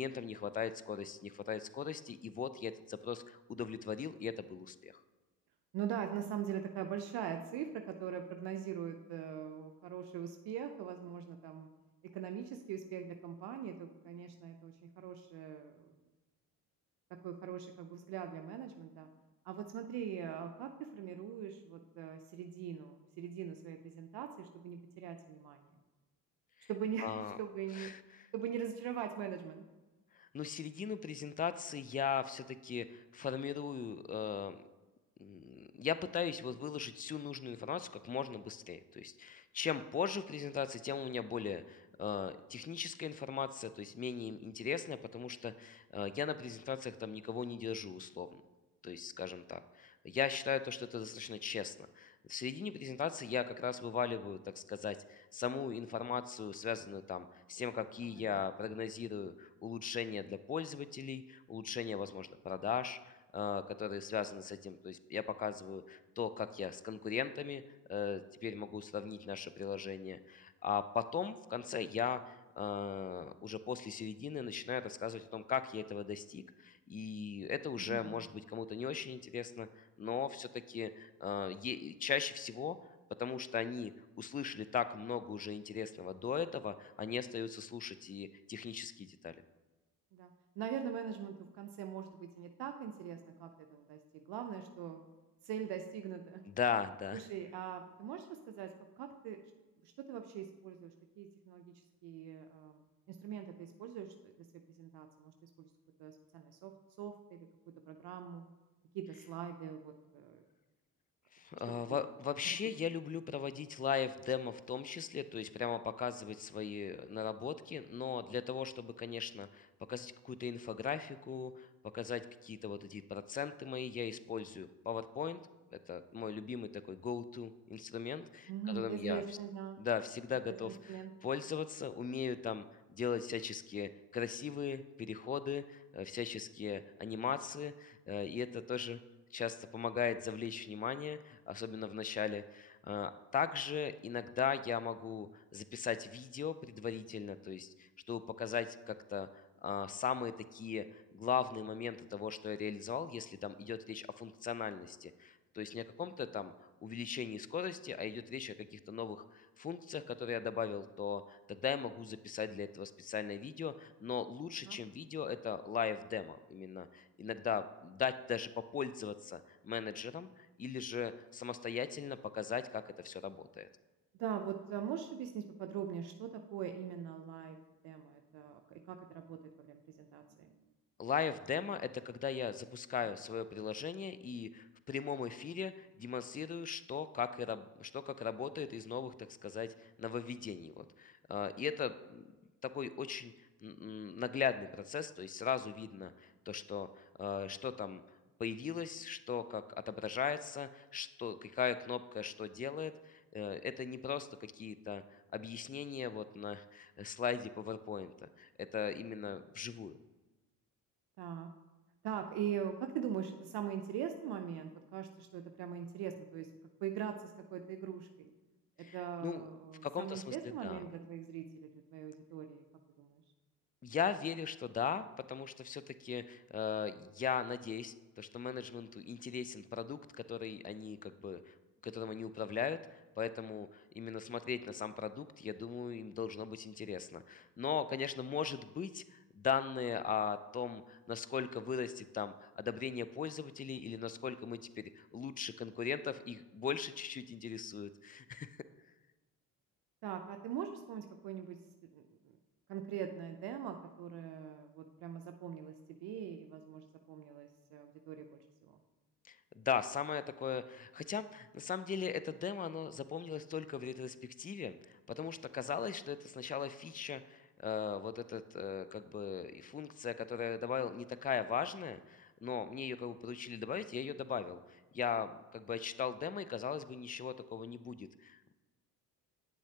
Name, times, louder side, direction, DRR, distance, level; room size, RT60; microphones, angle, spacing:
voice 1, 0.0-4.9 26.6-26.7 27.0-27.4 27.7-28.3 30.2-34.6 35.2-48.3 48.8-67.6 67.9-82.8 83.2-83.9 84.2-89.4 96.5-97.2 111.3-121.7 121.9-125.4 125.7-129.2 129.8-132.6 132.9-139.0 139.3-173.7 181.0-192.2 192.6-193.3 193.6-198.0 198.4-204.3 204.5-209.9 218.8-219.0 219.2-219.4 219.8-220.4 220.6-220.8 223.8-231.5 231.8-248.6 259.3-264.7 265.1-278.5, left 7 dB, 20° left, 15 dB, 0.3 m, -39 dB
voice 2, 5.7-11.7 12.1-15.9 17.2-19.1 19.5-25.7 26.7-27.9 28.3-29.6 58.0-58.4 69.0-69.1 77.8-78.2 90.1-95.0 95.4-96.4 97.1-98.7 99.0-99.4 99.8-101.7 102.0-102.8 103.1-104.3 104.8-105.7 106.0-106.7 107.0-107.4 107.9-108.5 108.9-110.4 111.9-112.0 128.5-129.9 130.6-131.1 164.6-164.8 174.2-177.6 177.8-180.6 211.2-211.5 212.0-216.5 216.8-218.3 218.9-222.6 223.0-223.2 250.0-251.6 251.9-252.0 252.7-258.4 258.7-258.8, right 9 dB, 70° right, 6 dB, 0.6 m, -42 dB
9.3 x 7.1 x 2.8 m, 1.1 s
supercardioid pair, 60°, 41 cm